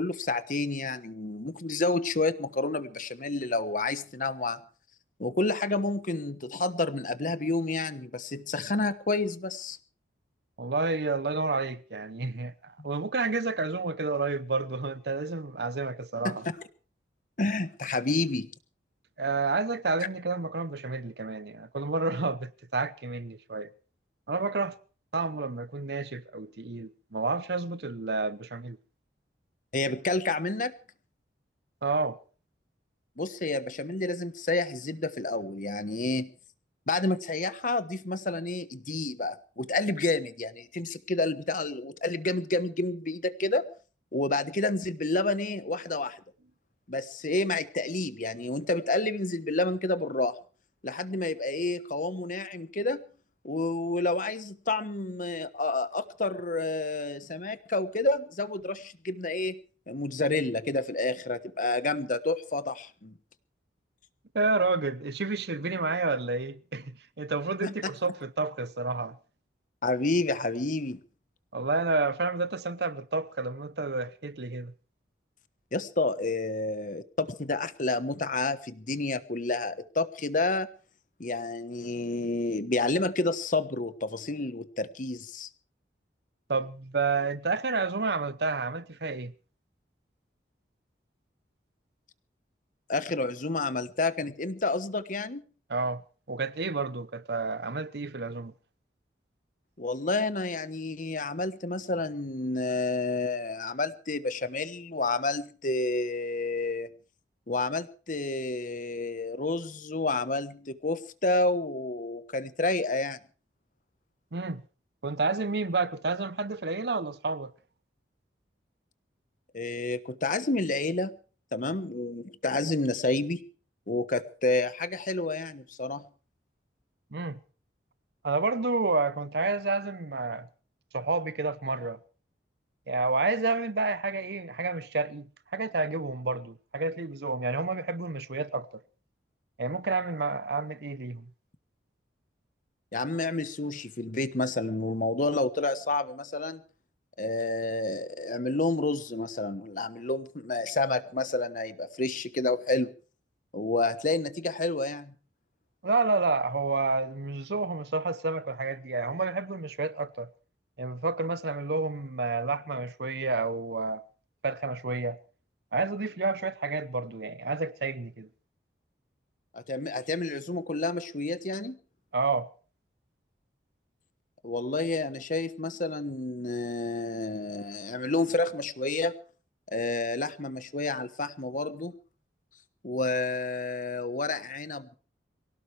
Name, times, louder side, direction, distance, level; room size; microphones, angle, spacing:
voice 1, 0.0-4.6 5.2-9.8 12.8-12.9 16.2-16.4 17.4-18.5 29.7-30.7 33.2-36.3 36.9-43.7 44.1-46.2 46.9-50.3 50.8-53.0 53.4-59.6 59.9-63.1 67.6-67.9 69.8-71.0 75.7-80.7 81.2-85.5 92.9-95.4 99.8-106.9 107.5-113.2 119.5-121.2 121.5-123.4 123.9-126.0 142.9-146.6 147.2-152.9 153.5-155.1 169.5-171.8 174.4-179.1 179.7-182.0 182.8-184.9, left 2 dB, 45° left, 1.2 m, -29 dB
voice 2, 10.6-16.4 19.2-23.7 24.3-24.8 25.1-28.8 31.8-32.2 64.3-69.2 71.5-74.7 86.5-89.3 95.7-98.5 114.3-114.6 115.0-117.5 127.1-127.4 128.2-130.5 130.9-132.0 132.9-138.7 139.6-141.3 155.8-160.3 160.8-164.0 164.4-165.2 165.7-168.3 172.1-172.5, right 3 dB, 65° right, 0.9 m, -30 dB
24.0 x 17.0 x 3.4 m
head